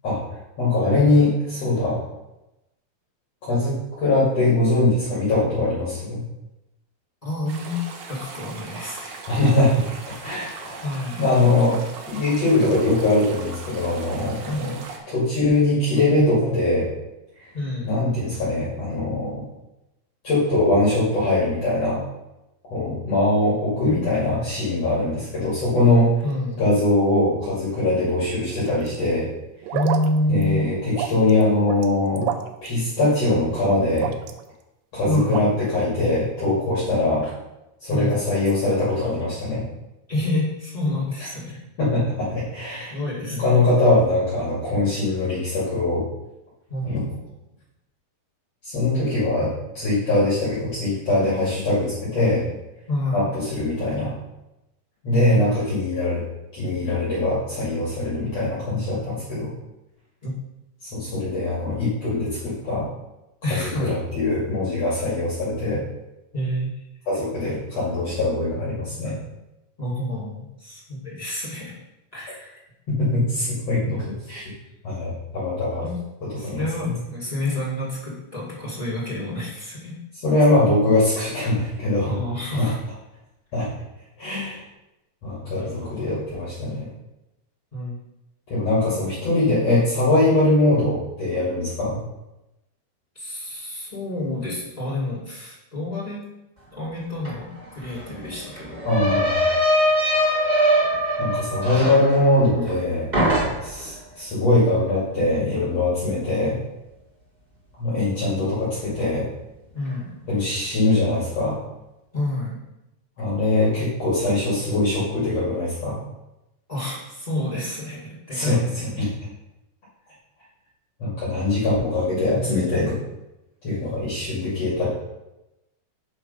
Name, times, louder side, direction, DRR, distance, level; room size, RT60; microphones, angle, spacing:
voice 1, 0.6-2.0 3.4-6.2 9.3-10.8 11.2-11.8 12.1-14.7 15.1-16.9 17.4-17.5 17.8-19.4 20.2-22.0 22.7-26.1 26.6-29.2 30.3-32.3 32.6-34.1 34.9-37.3 37.8-39.6 41.8-43.0 43.4-46.0 46.8-47.0 48.6-52.4 53.1-54.1 55.0-56.2 56.5-59.5 60.8-62.8 63.8-65.8 67.1-69.2 72.9-74.4 74.8-75.8 76.4-76.9 80.2-82.2 82.5-82.7 83.5-83.7 84.2-84.6 85.2-86.9 88.5-92.0 98.8-99.4 101.2-103.1 103.6-106.6 107.8-109.2 110.3-111.6 113.2-116.0 118.3-118.6 119.0-119.1 121.0-122.9 123.6-124.9, left 2 dB, 45° left, -8 dB, 3.2 m, -22 dB
voice 2, 7.2-7.8 8.1-9.2 10.2-11.4 14.5-14.8 17.5-18.0 23.8-24.0 26.2-26.7 29.7-30.8 35.0-35.5 37.9-38.2 40.1-41.6 42.9-43.6 46.7-47.0 52.9-53.3 55.1-55.3 60.2-60.3 63.4-64.0 66.3-66.8 69.8-71.7 72.1-72.6 75.8-75.9 76.3-80.0 82.0-82.8 85.5-86.2 87.7-88.0 93.1-96.3 96.7-99.1 109.7-110.2 112.1-112.6 116.7-119.1 122.3-122.5, left 1 dB, 60° left, -8 dB, 0.4 m, -28 dB
sound 1, 7.5-15.0, right 4 dB, 70° right, 1.9 m, -39 dB
sound 2, 28.3-29.0 29.6-30.1 30.4-30.5 30.9-31.9 32.2-32.7 33.6-34.4 35.3-35.4, right 11 dB, 90° right, 2.0 m, -29 dB
sound 3, 97.2-97.3 97.6-102.8 103.1-103.9, equal, 40° right, 0.6 m, -22 dB
8.8 x 5.1 x 5.6 m, 0.93 s
omnidirectional pair, 4.8 m